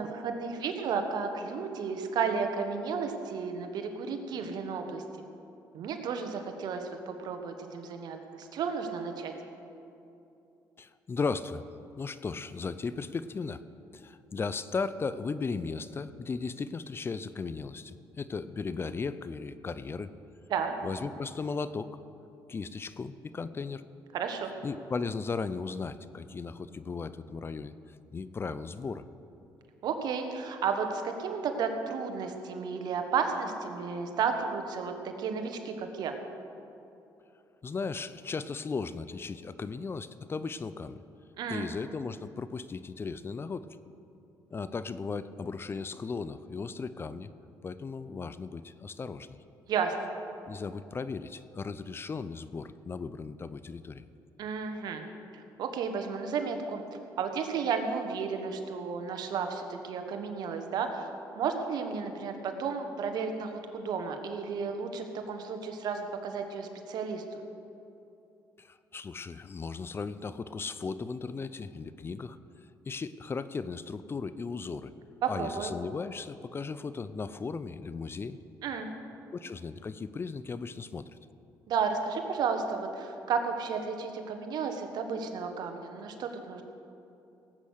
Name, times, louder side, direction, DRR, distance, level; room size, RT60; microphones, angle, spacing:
voice 1, 0.0-5.0 5.7-9.3 20.5-20.7 24.1-24.5 29.8-36.1 41.4-41.7 49.7-50.1 54.4-55.1 55.3-56.8 57.2-61.1 61.3-67.4 75.2-75.7 78.6-78.9 81.7-86.6, right 5 dB, 70° right, 6 dB, 1.5 m, -33 dB
voice 2, 10.8-11.6 12.0-13.6 13.9-20.1 20.8-22.0 22.5-23.8 24.6-29.1 37.6-41.0 41.5-43.8 44.5-47.3 47.6-49.4 50.5-54.0 68.6-72.4 72.8-74.9 75.3-78.4 79.3-81.1, left 4 dB, 35° left, 14 dB, 0.6 m, -36 dB
18.0 x 8.4 x 6.4 m, 2.8 s
cardioid pair, 80°, 7 cm